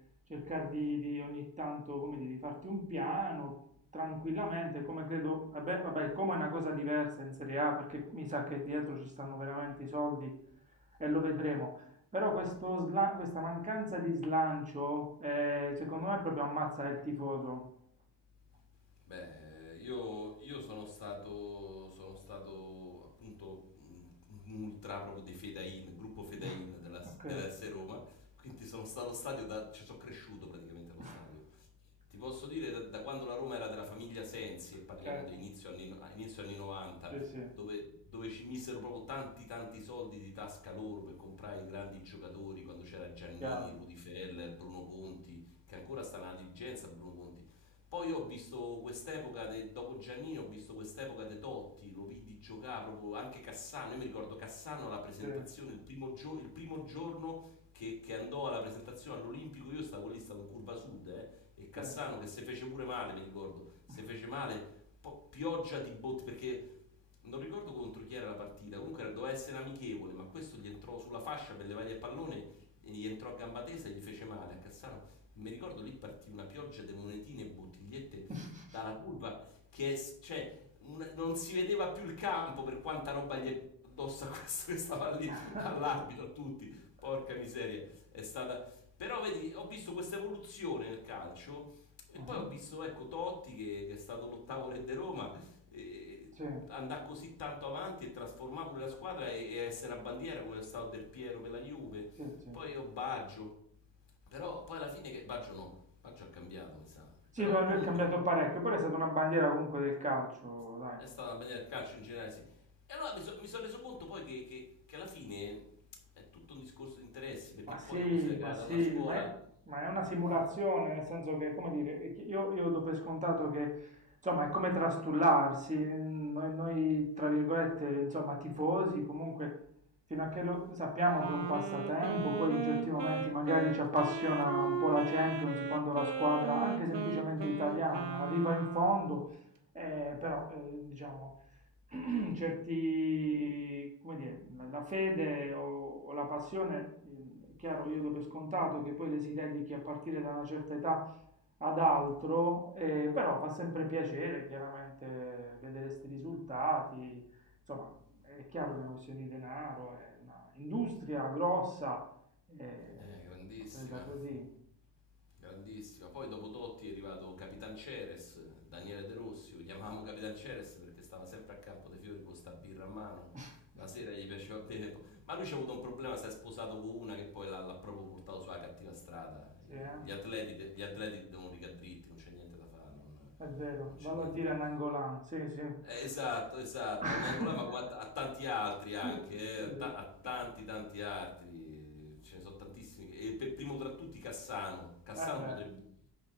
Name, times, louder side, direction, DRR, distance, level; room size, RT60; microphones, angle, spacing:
voice 1, 0.3-3.5 3.9-10.3 11.0-11.8 12.1-17.6 26.4-26.6 27.0-27.4 31.0-31.2 35.0-35.2 37.1-37.5 43.4-43.8 55.2-55.4 61.7-61.9 78.3-78.6 85.3-85.7 92.1-92.5 96.4-96.6 102.2-102.6 107.3-111.0 117.7-119.2 119.7-123.9 124.2-129.5 130.1-139.2 139.7-141.3 141.9-151.0 151.6-157.2 157.7-157.9 158.2-162.0 162.5-163.2 163.7-164.5 173.3-173.5 179.7-180.0 183.4-186.0 187.0-187.5 189.0-189.2 189.6-189.8 195.2-195.6, equal, 15° right, 0 dB, 1.6 m, -35 dB
voice 2, 19.1-31.7 32.1-37.8 38.1-45.4 45.7-61.3 61.6-64.8 65.0-66.7 67.2-72.6 72.8-78.2 78.7-83.6 83.8-91.8 92.1-96.3 96.7-102.3 102.5-103.5 104.3-105.7 106.0-107.1 107.4-107.9 111.0-112.6 112.9-115.6 116.2-119.3 163.0-164.2 165.4-173.3 173.8-183.3 183.9-184.5 185.8-195.8, left 4 dB, 65° left, 0 dB, 1.7 m, -42 dB
Wind instrument woodwind instrument, 131.0-139.2, right 7 dB, 65° right, 1.0 m, -37 dB
6.4 x 5.1 x 4.7 m, 0.66 s
wide cardioid pair, 120°, 46 cm